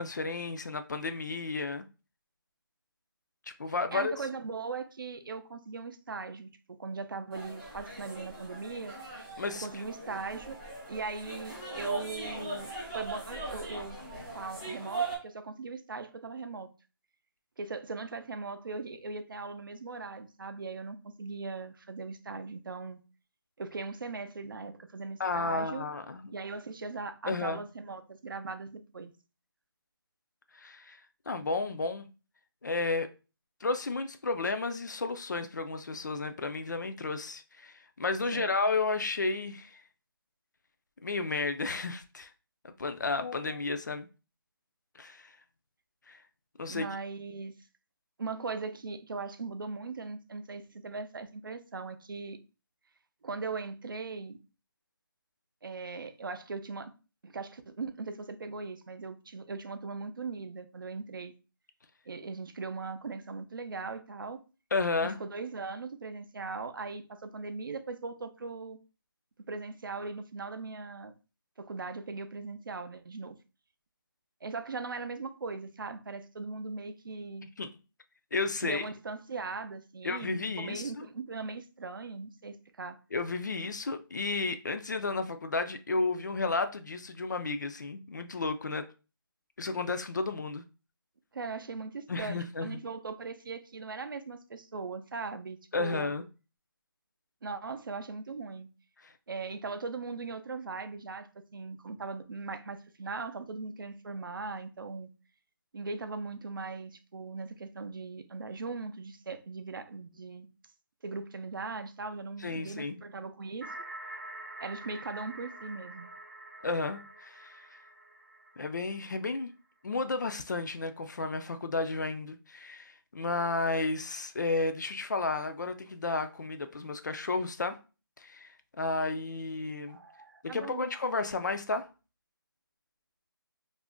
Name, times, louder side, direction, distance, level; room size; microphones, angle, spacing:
voice 1, 0.0-1.8 3.6-4.1 9.4-9.7 25.2-26.3 27.3-27.6 30.5-31.0 31.3-32.1 32.6-33.1 33.6-39.8 41.0-42.3 42.6-44.1 45.0-45.4 46.1-46.2 46.6-46.9 64.7-65.2 77.6-77.7 78.3-78.8 80.0-81.1 83.1-88.9 89.6-90.6 92.1-92.8 95.7-96.2 99.0-99.1 112.4-113.0 116.6-117.8 118.6-119.5 119.8-127.8 128.2-128.5 128.8-130.0 130.4-131.9, left 3 dB, 50° left, 0.3 m, -32 dB
voice 2, 3.9-9.0 9.6-10.6 10.9-14.0 14.3-16.7 17.6-23.0 23.6-25.9 26.3-29.1 38.3-38.5 46.7-47.5 48.2-52.4 53.2-54.4 55.6-56.9 57.2-61.3 62.1-64.4 65.0-68.8 69.5-71.1 71.6-73.4 74.4-77.4 78.6-83.0 91.3-96.1 97.4-98.7 99.3-105.1 105.7-110.5 111.0-113.7 114.6-116.1 129.9-130.8, right 4 dB, 60° right, 0.4 m, -39 dB
sound 1, 7.3-15.2, right 3 dB, 5° right, 0.5 m, -39 dB
sound 2, 113.6-119.3, right 2 dB, 40° right, 0.8 m, -46 dB
2.4 x 2.1 x 3.5 m
figure-of-eight pair, 170°, 12 cm